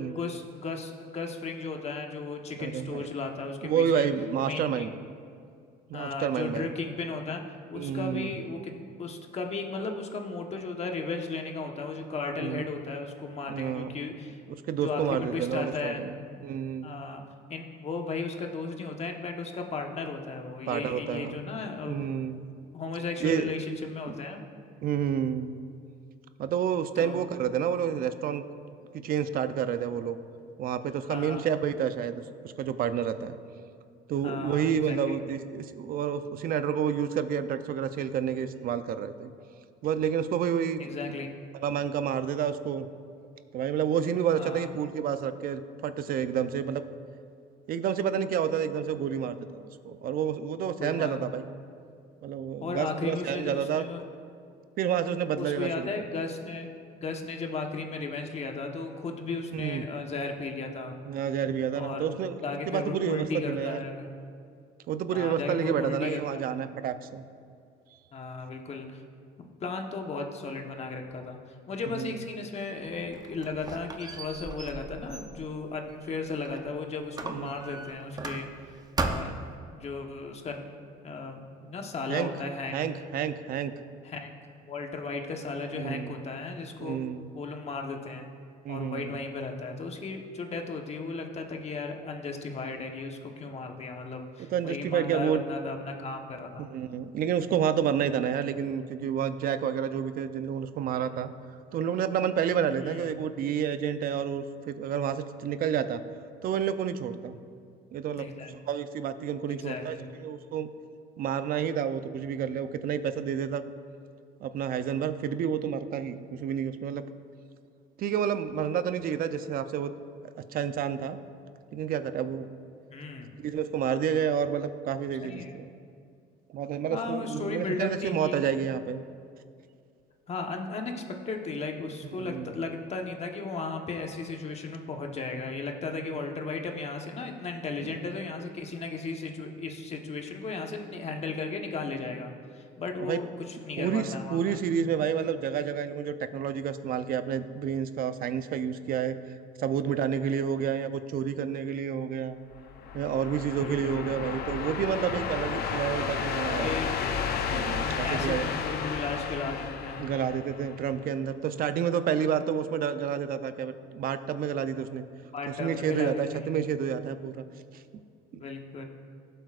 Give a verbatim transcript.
गुस गस गस फ्रिंग जो होता है, जो वो चिकन स्टोर चलाता है, उसके वो भी भाई पीछे मेन मास्टरमाइंड, जो मास्टरमाइंड है। किंग पिन होता है, उसका भी हम्म। वो कित- उसका भी मतलब उसका मोटो जो होता है रिवेंज लेने का होता है। वो जो कार्टेल हेड हम्म। होता है उसको मारने का, क्योंकि हाँ, उसके जो दोस्त को आखिरी मार में देते हैं ट्विस्ट ना वो आता है, स्टार्टिंग में। हम्म। आ, इन वो भाई उसका दोस्त नहीं होता है, इनफैक्ट उसका पार्टनर होता है वो, ये पार्टनर होता है। ये जो ना हम्म। होमोसेक्सुअल ये रिलेशनशिप में होते हैं। हम्म। हाँ, तो वो उस तो टाइम वो कर रहे थे ना, वो लोग रेस्टोरेंट की चेन स्टार्ट कर रहे थे वो लोग वहाँ पे, तो उसका मेन हाँ शेफ वही था शायद, उस, उसका जो पार्टनर रहता है। तो हाँ वही एग्जैक्टली। मतलब इस, इस, और उसी नेटवर्क को वो यूज़ करके ड्रग्स वगैरह सेल करने के इस्तेमाल कर रहे थे बस, लेकिन उसको कोई वही एग्जैक्टली। मांग का मार देता उसको। तो भाई मतलब वो सीन भी बहुत अच्छा था कि हाँ पूल के पास रख के फट से एकदम से मतलब एकदम से पता नहीं क्या होता था, एकदम से गोली मार देता था उसको, और वो वो तो सहम जाता था भाई, मतलब वो और गस आखिरी पूरा में सहम फिर जब जाता था। उसने वो फिर वहां से उसने बदला उसको लेना शुरू याद है, कर दिया। गस ने गस ने जब आखिरी में रिवेंज लिया था तो खुद भी उसने हम्म। अ, जहर पी लिया था। हाँ, जहर भी आता ना, और तो उसने लाके उसके फिर पास तो वो पूरी व्यवस्था उल्टी थी ना करता यार, है। वो तो पूरी हाँ व्यवस्था जाके लेके वो बैठा था ना उल्टी कि वहां करता जाना है है। फटाक से। हाँ बिल्कुल। प्लान तो बहुत सॉलिड बना के रखा था। मुझे बस एक हम्म। सीन इसमें ए, लगा था कि थोड़ा सा वो लगा था ना, जो अनफेयर सा लगा था, वो जब उसको मार देते हैं उसके अ, जो उसका अ, ना साला हैंक होता है, hang. Hank Hank Hank. Hank Walter white का साला जो हैंक हम्म। होता है, जिसको हम्म। वो लोग मार देते हैं, और वाइट हम्म। वहीं पे रहता है, तो उसकी जो डेथ होती है वो लगता था कि यार अनजस्टिफाइड है, कि उसको क्यों मार दिया, मतलब वो तो भाई अनजस्टिफाइड क्या ईमानदार वो। बंदा था, अपना काम कर रहा था। हम्म, लेकिन उसको वहां तो मरना ही था ना यार, लेकिन क्योंकि वहाँ जैक वगैरह जो भी थे जिन लोगों ने उसको मारा था, तो उन लोगों ने अपना मन पहले बना लेता है कि एक हम्म। वो डी एजेंट है, और वो फिर अगर वहां से निकल जाता तो वो इन लोग को नहीं छोड़ता। ये तो मतलब स्वाभाविक सी बात थी कि उनको नहीं छोड़ता, एग्जैक्टली। इसलिए उसको मारना ही था। वो तो कुछ भी कर ले, वो कितना ही पैसा दे देता अपना हाइजेनबर्ग, फिर भी वो तो मरता ही, कुछ भी नहीं उसमें मतलब। ठीक है, मतलब मरना तो नहीं चाहिए था जिस हिसाब से वो अच्छा इंसान था, लेकिन क्या करे अब वो हम्म। सीरीज में उसको मार दिया गया, और मतलब काफी सही सही सीरीज है। थी। बहुत मतलब हाँ उसको वो स्टोरी मेरे ख्याल से बिल्डअप अच्छी थी कि मौत आ जाएगी यहाँ पे। हाँ अनएक्सपेक्टेड थी, लाइक उसको लगता हम्म। लगता नहीं था कि वो वहाँ पे ऐसी सिचुएशन में पहुंच जाएगा। ये लगता था कि वॉल्टर वाइट अब यहाँ से ना इतना इंटेलिजेंट है, तो यहाँ से किसी ना किसी सिचु, इस सिचुएशन को यहाँ से हैंडल करके निकाल ले जाएगा, बट भाई वो कुछ नहीं कर पूरी पाता है वहाँ पूरी पे। सीरीज में भाई मतलब जगह जगह इन लोगों ने जो टेक्नोलॉजी का इस्तेमाल किया, अपने ब्रेन्स का साइंस का यूज़ किया है, सबूत मिटाने के लिए हो गया, या कुछ चोरी करने के लिए हो गया, या और भी चीज़ों के लिए हो गया भाई, तो वो भी मतलब एक अलग ही लेवल का कि हाँ भाई, भाई हम्म, काफी कुछ एसिड में वो इलाज करा देते हैं। गला देते थे ड्रम के अंदर। तो स्टार्टिंग में तो पहली बार तो वो उसमें डर- गला देता था, क्या बाथ टब में गला दी थी उसने, तो उसमें बाथ ही टब में छेद हो गला जाता है, देते छत हैं। में छेद हो जाता है पूरा। बिल्कुल।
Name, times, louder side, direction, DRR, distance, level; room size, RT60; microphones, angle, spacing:
voice 1, 0.0-4.1 4.4-4.9 5.9-7.4 7.7-14.4 14.8-16.1 16.8-17.2 17.5-22.1 22.7-24.4 26.9-27.2 31.1-31.4 34.2-35.2 40.8-41.3 44.4-44.7 50.8-51.2 52.6-54.0 55.4-56.7 56.9-60.9 61.4-62.1 62.4-64.1 65.1-66.5 68.1-69.0 69.4-71.4 71.7-79.3 79.7-80.7 81.0-82.8 84.0-84.3 84.7-87.0 87.3-88.3 88.7-96.7 102.8-103.1 108.2-108.5 109.5-110.1 122.9-123.3 125.2-125.7 126.9-128.4 130.3-144.6 153.6-154.1 156.5-156.9 157.7-160.1 162.2-162.3 165.3-166.5 168.3-168.8, left 3 dB, 40° left, 3 dB, 1.2 m, -35 dB
voice 2, 2.6-3.1 3.6-4.9 5.9-6.7 7.7-8.3 12.4-12.6 13.5-13.9 14.7-16.1 16.4-16.9 20.7-21.4 21.9-22.4 23.2-23.5 24.1-24.2 24.8-25.6 26.4-28.4 29.0-30.2 30.6-33.4 34.1-39.3 39.8-40.8 41.5-42.9 43.5-46.8 47.7-51.4 52.2-53.8 54.8-56.0 59.5-59.8 61.1-62.4 62.7-63.8 64.9-67.3 71.9-72.2 77.3-77.5 82.1-82.3 82.7-83.7 85.7-86.1 86.8-87.3 88.6-89.2 94.5-95.4 96.6-101.3 101.7-106.0 106.4-107.4 107.9-108.3 108.7-109.9 110.2-110.7 111.2-113.6 114.4-117.0 118.0-119.9 120.2-121.2 121.7-122.5 123.4-125.7 126.5-129.0 132.2-132.5 137.8-138.0 143.0-143.2 143.8-149.2 149.6-152.4 152.9-156.7 157.5-158.5 160.0-165.0 165.5-167.4 167.7-167.8, right 8 dB, 60° right, 11 dB, 0.6 m, -29 dB
Squeak, 72.9-76.7 77.2-78.7 79.0-79.5, right 3 dB, 25° right, 0.7 m, -36 dB
Worrying Transition, 152.5-161.0, left 7 dB, 65° left, 0.8 m, -32 dB
18.5 x 7.8 x 2.5 m, 2.3 s
cardioid pair, 110°, 17 cm